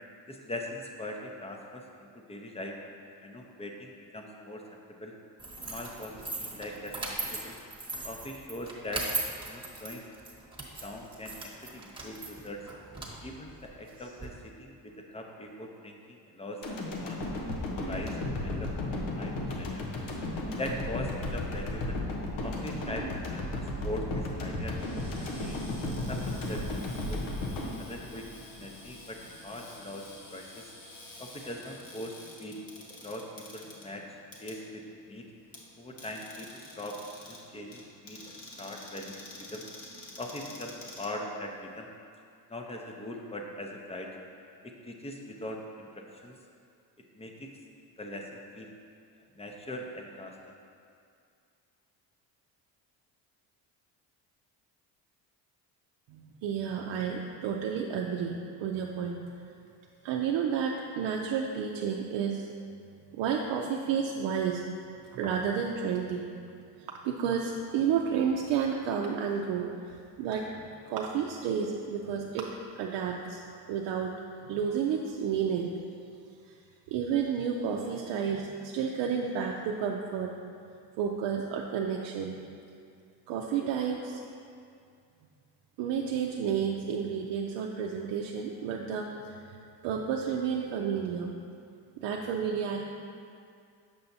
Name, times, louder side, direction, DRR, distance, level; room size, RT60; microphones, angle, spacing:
voice 1, 0.3-2.8 3.2-4.6 5.0-5.1 5.7-7.6 8.0-9.1 9.5-10.0 10.8-12.6 13.2-17.2 17.7-18.2 18.4-18.7 19.1-19.9 20.6-22.0 22.4-24.8 25.2-25.6 26.1-28.2 28.6-30.7 31.2-32.6 32.9-34.0 34.4-35.3 35.8-36.5 36.7-39.7 40.2-41.9 42.5-44.1 44.6-46.4 47.1-47.5 48.0-48.3 48.5-48.7 49.4-50.5, left 1 dB, 15° left, 2 dB, 0.6 m, -41 dB
sound 1, 5.4-14.3, right 2 dB, 10° right, 1.1 m, -39 dB
sound 2, 16.6-28.9 29.2-29.3, left 2 dB, 90° left, 0.9 m, -34 dB
Cupboard open or close, 24.7-41.8, left 1 dB, 50° left, 1.5 m, -49 dB
voice 2, 56.1-59.5 60.0-62.5 63.1-64.6 65.1-66.2 67.0-70.5 70.9-72.5 72.8-73.4 73.7-74.1 74.4-75.7 76.9-80.3 81.0-82.4 83.3-84.2 85.8-89.4 89.8-91.3 92.0-92.8, right 7 dB, 75° right, -1 dB, 0.6 m, -31 dB
7.0 x 5.6 x 2.7 m, 2.4 s
cardioid pair, 85°, 44 cm